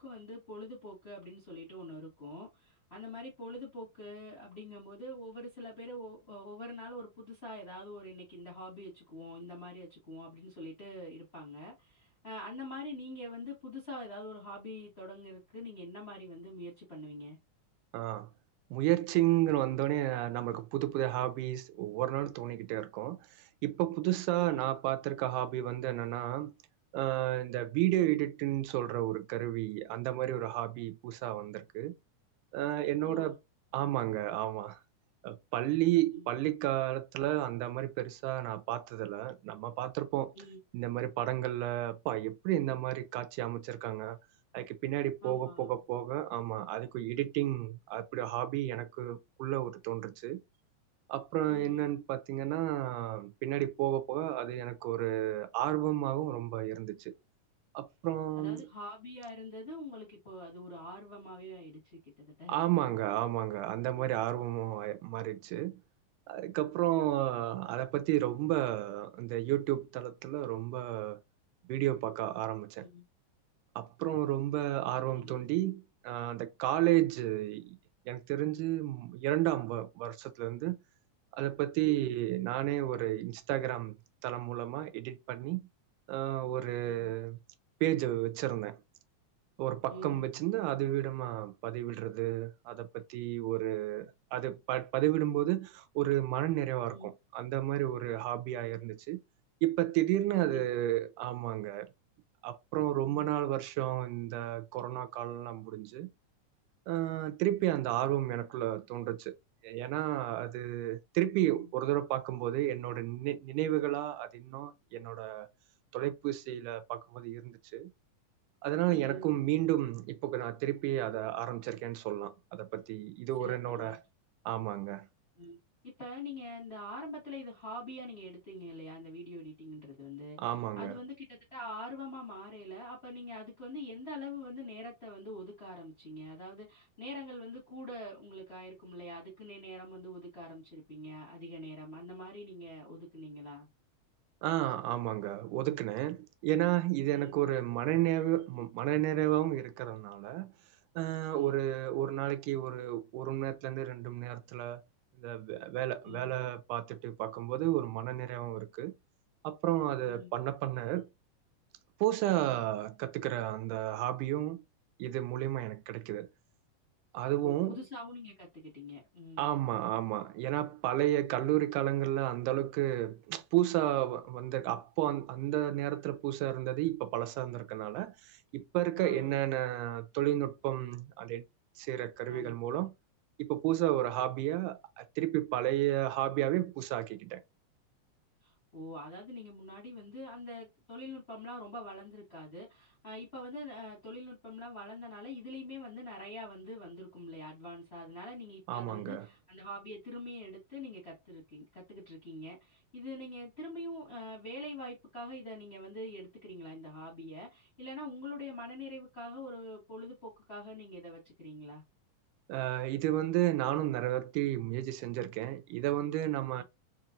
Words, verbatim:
வந்து பொழுதுபோக்கு அப்படின்னு சொல்லிட்டு ஒன்று இருக்கும். அந்த மாதிரி பொழுதுபோக்கு அப்படிங்கும்போது ஒவ்வொரு சில பேர் ஒவ்வொரு நாள் ஒரு புதுசாக ஏதாவது ஒரு இன்னைக்கு இந்த ஹாபி வச்சுக்குவோம், இந்த மாதிரி வச்சுக்குவோம் அப்படின்னு சொல்லிட்டு இருப்பாங்க. அந்த மாதிரி நீங்கள் வந்து புதுசாக ஏதாவது ஒரு ஹாபி தொடங்குறதுக்கு நீங்கள் என்ன மாதிரி வந்து முயற்சி பண்ணுவீங்க? ஆ முயற்சிங்கிற வந்தோடனே நம்மளுக்கு புது புது ஹாபிஸ் ஒவ்வொரு நாளும் தோணிக்கிட்டே இருக்கும். இப்போ புதுசாக நான் பார்த்துருக்க ஹாபி வந்து என்னென்னா, இந்த வீடியோ எடிட்டுன்னு சொல்கிற ஒரு கருவி, அந்த மாதிரி ஒரு ஹாபி புதுசாக வந்திருக்கு. என்னோட ஆமாங்க ஆமாம் பள்ளி பள்ளி காலத்தில் அந்த மாதிரி பெருசாக நான் பார்த்ததில்ல. நம்ம பார்த்துருப்போம் இந்த மாதிரி படங்களில், அப்பா எப்படி இந்த மாதிரி காட்சி அமைச்சிருக்காங்க. அதுக்கு பின்னாடி போக போக போக ஆமாம் அதுக்கு எடிட்டிங் அப்படி ஹாபி எனக்குள்ள ஒரு தோன்றுச்சு. அப்புறம் என்னன்னு பார்த்தீங்கன்னா, பின்னாடி போக போக அது எனக்கு ஒரு ஆர்வமாகவும் ரொம்ப இருந்துச்சு. அப்புறம் ஹாபியா இருந்தது உங்களுக்கு இப்போ அது ஒரு ஆர்வமாவே ஆயிடுச்சு கிட்டத்தட்ட. ஆமாங்க ஆமாங்க அந்த மாதிரி ஆர்வமும் மாறிடுச்சு. அதுக்கப்புறம் அதை பற்றி ரொம்ப இந்த யூடியூப் தளத்தில் ரொம்ப வீடியோ பார்க்க ஆரம்பித்தேன். அப்புறம் ரொம்ப ஆர்வம் தோண்டி அந்த காலேஜ் எனக்கு தெரிஞ்சு இரண்டாம் வருஷத்துலேருந்து அதை பற்றி நானே ஒரு இன்ஸ்டாகிராம் தளம் மூலமாக எடிட் பண்ணி ஒரு பேஜ் வச்சுருந்தேன். ஒரு பக்கம் வச்சுருந்து அது விடமாக பதிவிடுறது, அதை பற்றி ஒரு அது ப பதிவிடும்போது ஒரு மன நிறைவாக இருக்கும். அந்த மாதிரி ஒரு ஹாபியாக இருந்துச்சு. இப்போ திடீர்னு அது ஆமாங்க. அப்புறம் ரொம்ப நாள் வருஷம் இந்த கொரோனா காலம்லாம் முடிஞ்சு திருப்பி அந்த ஆர்வம் எனக்குள்ள தோன்றுச்சு. ஏன்னா அது திருப்பி ஒரு தடவை பார்க்கும்போது என்னோட நினை நினைவுகளாக அது இன்னும் என்னோட தொலைபேசியில் பார்க்கும்போது இருந்துச்சு. அதனால எனக்கும் மீண்டும் இப்போ நான் திருப்பி அதை ஆரம்பிச்சிருக்கேன்னு சொல்லலாம். அதை பற்றி இது ஒரு என்னோட ஆமாங்க. இப்ப நீங்க இந்த ஆரம்பத்துல இது ஹாபியா நீங்க எடுத்தீங்க இல்லையா, அந்த வீடியோ எடிட்டிங்ன்றது வந்து ஆமாங்க அது வந்து கிட்டத்தட்ட ஆர்வமா மாறல. அப்ப நீங்க அதுக்கு வந்து எந்த அளவு வந்து நேரத்தை வந்து ஒதுக்க ஆரம்பிச்சீங்க? அதாவது நேரங்கள் வந்து கூட உங்களுக்கு ஆயிருக்கும் இல்லையா, அதுக்குன்னே நேரம் வந்து ஒதுக்க ஆரம்பிச்சிருப்பீங்க, அதிக நேரம் அந்த மாதிரி நீங்க ஒதுக்குனீங்களா? ஆ ஆமாங்க ஒதுக்குனேன். ஏன்னா இது எனக்கு ஒரு மனநிறைவு மனநிறைவாகவும் இருக்கிறதுனால ஒரு ஒரு நாளைக்கு ஒரு ஒரு மணி நேரத்துலேருந்து ரெண்டு மணி நேரத்தில் இந்த வேலை வேலை பார்த்துட்டு பார்க்கும்போது ஒரு மனநிறைவும் இருக்கு. அப்புறம் அது பண்ண பண்ண புதுசாக கற்றுக்கிற அந்த ஹாபியும் இது மூலியமா எனக்கு கிடைக்குது. அதுவும் புதுசாவும் நீங்க கத்துக்கிட்டீங்க. ஆமா ஆமா. ஏன்னா பழைய கல்லூரி காலங்கள்ல அந்த அளவுக்கு புதுசா வந்து அப்போ அந்த நேரத்துல புதுசா இருந்தது, இப்ப பழசா இருந்திருக்கனால இப்ப இருக்க என்னென்ன தொழில்நுட்பம் அதை செய்யற கருவிகள் மூலம் இப்ப புதுசா ஒரு ஹாபியா திருப்பி பழைய ஹாபியாவே புதுசா ஆக்கிக்கிட்டேன். ஓ! அதாவது நீங்க முன்னாடி வந்து அந்த தொழில்நுட்பம்லாம் ரொம்ப வளர்ந்திருக்காது. அ இப்ப வந்து அ தொழில்நுட்பம்லாம் வளர்ந்தனால, இதுலயுமே வந்து நெறையா வந்து வந்திருக்கும் இல்லையா அட்வான்ஸா. அதனால நீங்க இப்ப அத வந்து ஆமாங்க. அந்த ஹாபிய திரும்பியும் எடுத்து நீங்க கத்துருக்கீங்க கத்துக்கிட்டு இருக்கீங்க. இது நீங்க திரும்பியும் அ வேலை வாய்ப்புக்காக இத நீங்க வந்து எடுத்துக்கிறீங்களா இந்த ஹாபிய? இல்லன்னா உங்களுடைய மனநிறைவுக்காக ஒரு பொழுதுபோக்குக்காக நீங்க இத வச்சுக்கிறீங்களா? அ இது வந்து நானும் நிறைய வாட்டி முயற்சி செஞ்சிருக்கேன். இத வந்து நம்ம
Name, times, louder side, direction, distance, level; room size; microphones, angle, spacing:
voice 1, 0.0-17.4 24.3-24.6 33.0-33.3 33.7-33.9 36.1-36.3 40.3-40.6 45.2-45.7 51.5-51.9 58.4-62.6 63.9-64.2 66.9-67.1 72.9-73.0 75.1-75.5 81.8-82.1 86.8-87.1 89.9-90.3 96.9-97.1 100.4-100.6 103.0-103.3 111.4-111.7 118.9-119.3 123.4-124.0 125.4-125.6 126.0-143.7 147.1-147.3 151.3-151.6 156.0-156.3 160.0-160.3 167.4-169.5 179.0-179.4 182.3-182.9 188.4-211.8 216.5-216.6, left 1 dB, 50° left, 0.7 m, -45 dB
voice 2, 17.9-18.3 18.7-26.5 26.9-31.9 32.5-33.4 33.7-34.8 35.2-40.3 40.7-44.2 44.5-50.4 51.1-57.1 57.7-58.6 62.5-65.8 66.3-71.2 71.7-72.9 73.8-77.8 78.1-80.8 81.3-85.7 86.1-87.4 87.8-88.8 89.6-99.2 99.6-101.9 102.4-106.1 106.9-109.4 109.6-115.5 115.9-117.9 118.6-124.0 124.5-125.1 130.4-131.0 144.4-150.5 151.0-154.8 155.2-158.9 159.4-161.1 162.0-164.6 165.0-166.3 167.1-167.8 169.4-181.4 181.8-182.9 183.4-187.4 198.7-199.3 212.5-216.6, right 15 dB, 85° right, 2.1 m, -32 dB
5.0 x 2.9 x 2.5 m
omnidirectional pair, 3.5 m